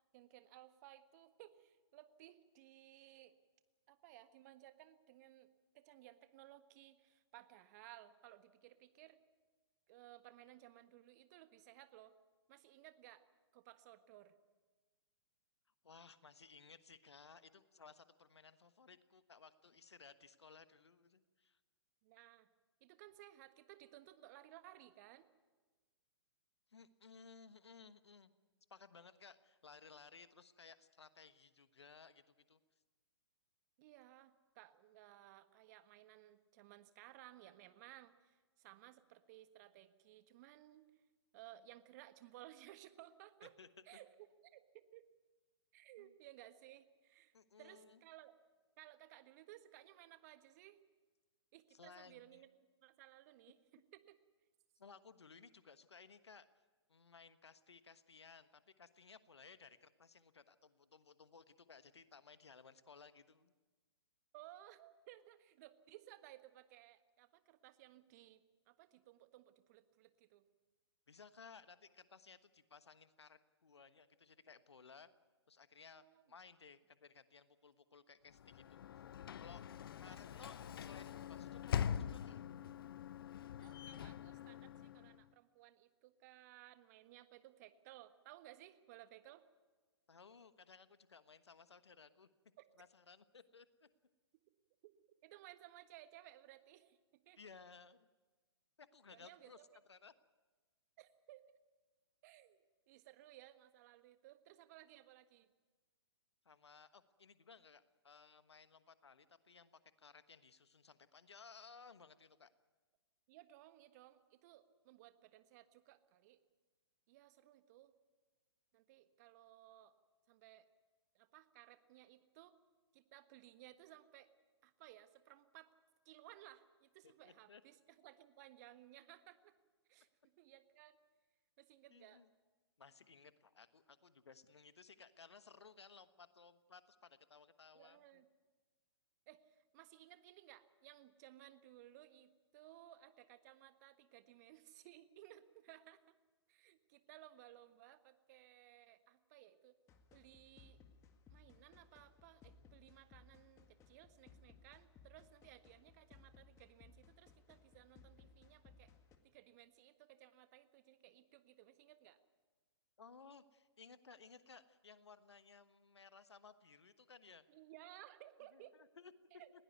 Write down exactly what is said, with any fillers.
gen-gen alpha itu lebih di apa ya dimanjakan dengan kecanggihan teknologi, padahal kalau dipikir-pikir e, permainan zaman dulu itu lebih sehat loh. Masih ingat gak gobak sodor? Wah, masih inget sih Kak, itu salah satu permainan favoritku Kak waktu istirahat di sekolah dulu. Nah, itu kan sehat, kita dituntut untuk lari-lari kan? Hmm, hmm, hmm, hmm. Sepakat banget Kak, lari-lari terus kayak strategi juga gitu-gitu. Iya, Kak, nggak kayak mainan zaman sekarang ya memang sama seperti strategi, cuman eh, yang gerak jempolnya doang. Ya nggak sih? Terus Mm-mm. kalau kalau kakak dulu tuh sukanya main apa aja sih? Ih, kita sambil Selain nginget masa lalu nih. Kalau aku dulu ini juga suka ini Kak, main kasti-kastian, tapi kastinya bolanya dari kertas yang udah tak tumpuk-tumpuk-tumpuk gitu Kak, jadi tak main di halaman sekolah gitu. Oh, loh, bisa tak itu pakai apa kertas yang di apa ditumpuk-tumpuk dibulet-bulet gitu? Bisa Kak, nanti kertasnya itu dipasangin karet buahnya gitu, jadi kayak bola, terus akhirnya main deh gantian-gantian pukul-pukul kayak kasti gitu. Kalau Kak Retno selain bakso itu main apa juga Kak? Oh, kalau aku standar sih kalau anak perempuan itu kan mainnya apa itu bekel. Tahu nggak sih bola bekel? Tahu, kadang aku juga main sama saudaraku, penasaran. Itu main sama cewek-cewek berarti. Iya, tapi aku gagal Mainnya terus biasanya Kak ternyata. ih, seru ya masa lalu itu. Terus apa lagi apa lagi? Sama, oh ini juga enggak Kak, Eh, main lompat tali tapi yang pakai karet yang disusun sampai panjang banget itu Kak. Iya dong, iya dong. Itu membuat badan sehat juga kali. Iya seru itu. Nanti kalau sampai apa karetnya itu kita belinya itu sampai apa ya seperempat kiloan lah. Itu sampai habis saking panjangnya. Iya kan? Masih inget gak? Masih inget Kak, aku aku juga seneng itu sih Kak, karena seru kan lompat-lompat terus pada ketawa-ketawa. Heeh. Eh, masih inget ini nggak? Yang zaman dulu itu ada kacamata tiga dimensi. Ingat nggak? Kita lomba-lomba pakai apa ya itu? Beli mainan apa apa? Eh, beli makanan kecil, snack-snackan. Terus nanti hadiahnya kacamata tiga dimensi itu. Terus kita bisa nonton T V-nya pakai tiga dimensi itu kacamata itu. Jadi kayak hidup gitu. Masih inget nggak? Oh, inget Kak, inget Kak, yang warnanya merah sama biru itu kan ya? Iya.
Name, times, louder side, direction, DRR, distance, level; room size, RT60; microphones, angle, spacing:
voice 1, 0.1-3.4 3.9-5.5 5.7-9.2 9.9-12.2 12.5-13.2 13.5-14.3 22.0-22.5 22.8-25.3 33.8-40.9 41.3-43.5 43.9-44.6 44.9-45.0 45.7-48.3 48.8-50.8 51.5-52.5 52.8-54.2 64.3-70.4 75.9-76.3 80.0-80.2 83.6-89.5 92.6-92.7 94.8-94.9 95.2-97.4 99.1-99.8 101.0-101.6 102.2-102.6 102.9-105.5 113.3-116.4 117.1-117.9 118.7-119.9 120.3-120.7 121.1-122.5 122.9-124.3 124.6-125.7 126.0-129.5 129.9-131.0 131.6-132.2 137.7-138.2 139.3-146.2 146.5-149.8 150.1-150.8 151.3-158.9 159.2-162.2 167.5-168.7 169.3-169.5, right 14 dB, 40° right, 11 dB, 1.4 m, -60 dB
voice 2, 15.8-21.6 26.7-28.3 28.7-32.6 43.4-43.7 46.0-46.1 47.3-48.0 51.7-52.4 54.8-56.5 56.9-63.5 71.1-75.1 75.5-78.8 79.4-79.6 80.0-82.4 90.1-92.3 92.8-93.9 97.4-98.1 98.8-99.6 99.9-100.1 106.4-112.5 127.2-127.6 131.9-132.3 132.8-138.2 163.0-167.4 168.5-169.1, left 5 dB, 75° left, 13 dB, 1.3 m, -60 dB
Sliding door / Slam, 78.3-85.3, left 8 dB, 55° left, 0.7 m, -43 dB
sound 1, 149.9-159.2, left 5 dB, 20° left, 1.9 m, -64 dB
20.5 x 17.0 x 9.4 m, 1.3 s
figure-of-eight pair, 120°, 14 cm